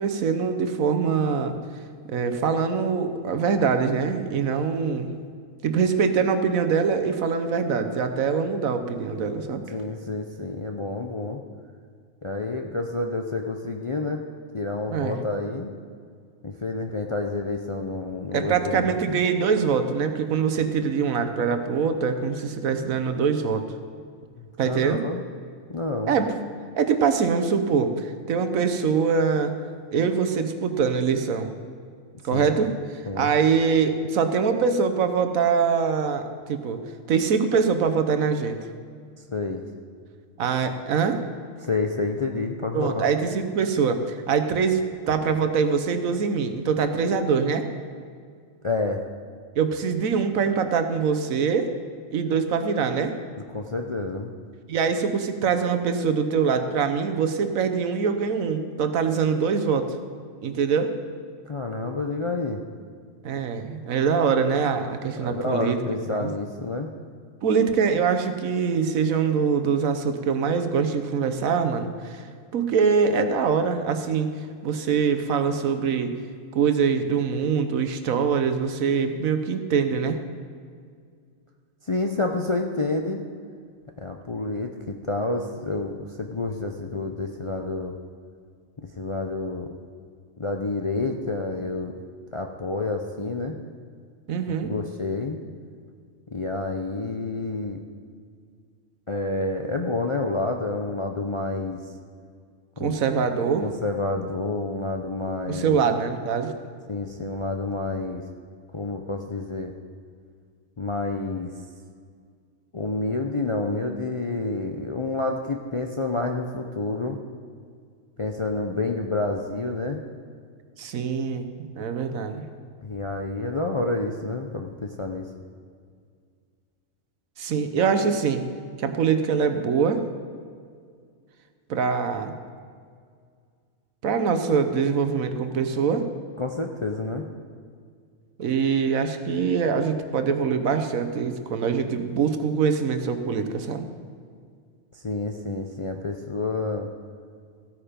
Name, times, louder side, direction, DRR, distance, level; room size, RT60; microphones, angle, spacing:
voice 1, 0.0-1.6 2.1-5.2 5.6-9.6 14.9-15.2 18.3-23.7 24.6-25.0 26.1-26.4 26.7-29.5 29.9-31.5 32.2-36.8 37.1-38.6 40.4-41.2 42.7-47.7 49.5-51.7 52.1-53.2 54.7-60.0 60.4-60.9 63.2-65.8 66.1-66.3 67.4-72.3 72.5-74.3 74.6-76.2 76.5-80.2 94.3-94.7 102.8-103.7 105.5-106.5 120.8-121.5 121.8-122.4 127.4-128.5 128.8-130.0 131.7-132.3 134.0-136.0 138.4-143.9, right 6 dB, 85° right, 8 dB, 1.3 m, -23 dB
voice 2, 9.7-11.4 12.2-14.2 14.5-15.7 16.4-19.2 24.6-25.2 25.7-26.2 32.3-32.6 33.1-33.3 39.3-39.6 41.6-43.1 48.6-49.1 53.5-54.3 61.5-62.6 65.2-66.9 81.9-83.2 84.0-87.9 89.0-89.7 90.4-91.9 92.3-93.6 94.6-95.4 96.3-97.8 99.1-101.8 102.8-103.0 103.6-105.8 106.9-108.2 108.7-109.7 110.8-111.5 112.7-117.2 118.2-120.0 122.8-125.3 136.4-137.3 144.9-146.9, left 3 dB, 40° left, 3 dB, 0.4 m, -29 dB
14.5 x 8.8 x 5.1 m, 2.1 s
omnidirectional pair, 1.4 m